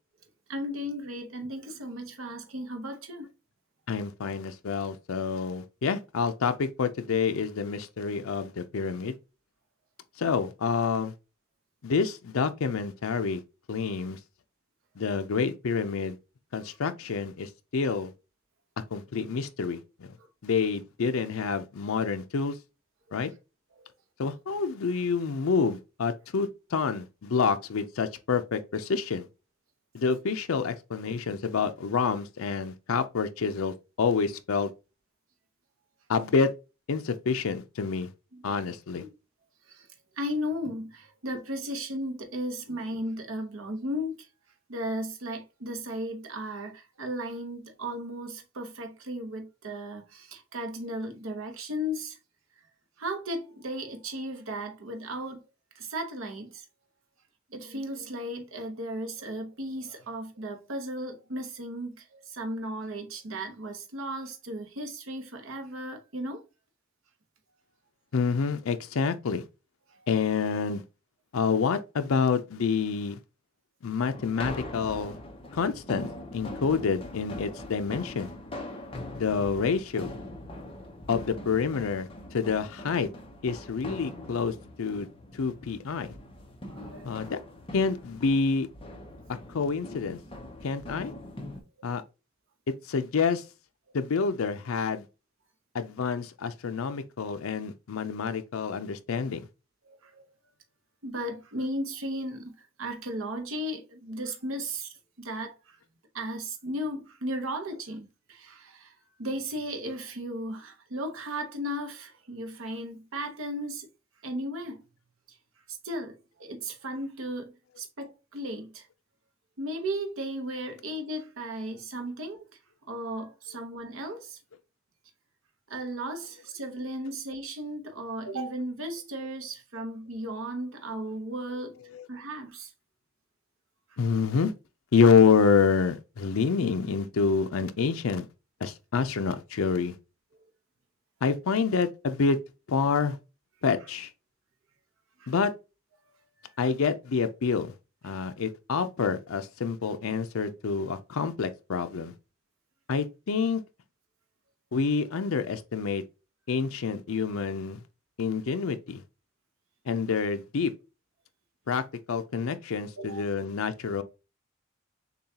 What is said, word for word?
I'm doing great and thank you so much for asking. How about you? I'm fine as well. So, yeah, our topic for today is the mystery of the pyramid. So, um, this documentary claims the Great Pyramid construction is still a complete mystery. You know, they didn't have modern tools, right? So, how do you move a two-ton blocks with such perfect precision? The official explanations about rams and copper chisels always felt a bit insufficient to me, honestly. I know the precision is mind uh, blogging. The sli- the sides are aligned almost perfectly with the cardinal directions. How did they achieve that without satellites? It feels like uh, there is a piece of the puzzle missing, some knowledge that was lost to history forever, you know? Mm-hmm, exactly. And uh, what about the mathematical constants encoded in its dimension? The ratio of the perimeter to the height is really close to two pi. Uh, that can't be a coincidence, can't I? Uh, it suggests the builder had advanced astronomical and mathematical understanding. But mainstream archaeology dismiss that as new neurology. They say if you look hard enough, you find patterns anywhere. Still, it's fun to speculate. Maybe they were aided by something or someone else, a lost civilization, or even visitors from beyond our world, perhaps. hmm You're leaning into an ancient as- astronaut theory. I find that a bit far fetched, but I get the appeal. Uh, it offers a simple answer to a complex problem. I think we underestimate ancient human ingenuity and their deep practical connections to the natural.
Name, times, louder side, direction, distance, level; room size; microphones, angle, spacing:
voice 1, 0.5-3.3 20.2-20.3 23.1-23.2 23.8-23.9 38.3-38.5 39.0-39.1 39.7-39.9 40.2-44.3 44.7-52.2 53.0-55.4 55.7-56.7 57.5-66.4 69.9-70.1 80.5-80.9 86.7-87.1 91.8-91.9 99.8-100.2 101.0-105.8 106.1-108.9 109.2-113.9 114.2-114.8 115.7-118.9 119.6-122.4 122.9-124.4 125.7-131.8 132.1-132.7 145.2-145.3 146.4-146.7 148.1-148.2 163.0-163.2, equal, 70° right, 0.9 m, -35 dB
voice 2, 3.9-9.1 10.2-11.1 11.8-13.4 13.7-14.2 15.0-16.2 16.5-18.1 18.9-20.1 20.4-22.5 23.1-23.3 24.2-29.2 29.9-34.7 36.1-36.5 36.9-38.1 38.4-39.0 68.1-69.4 70.1-70.8 71.3-73.2 73.8-75.2 75.5-78.3 79.1-80.1 81.1-83.1 83.4-85.1 85.3-86.1 87.0-87.4 87.7-88.7 89.5-90.2 90.6-91.1 91.8-92.0 92.9-93.4 93.9-95.1 95.7-99.5 131.9-132.0 134.0-134.5 134.9-138.2 138.6-139.9 141.2-142.4 142.7-143.2 143.6-144.1 145.3-145.5 146.6-147.7 148.0-152.1 152.9-153.6 154.7-156.0 156.5-157.8 158.2-159.0 159.9-160.7 161.7-161.8 162.1-164.0, left 5 dB, 80° left, 0.5 m, -27 dB
sound 1, 74.1-91.6, left 1 dB, 25° left, 0.8 m, -42 dB
6.7 x 2.3 x 2.8 m
head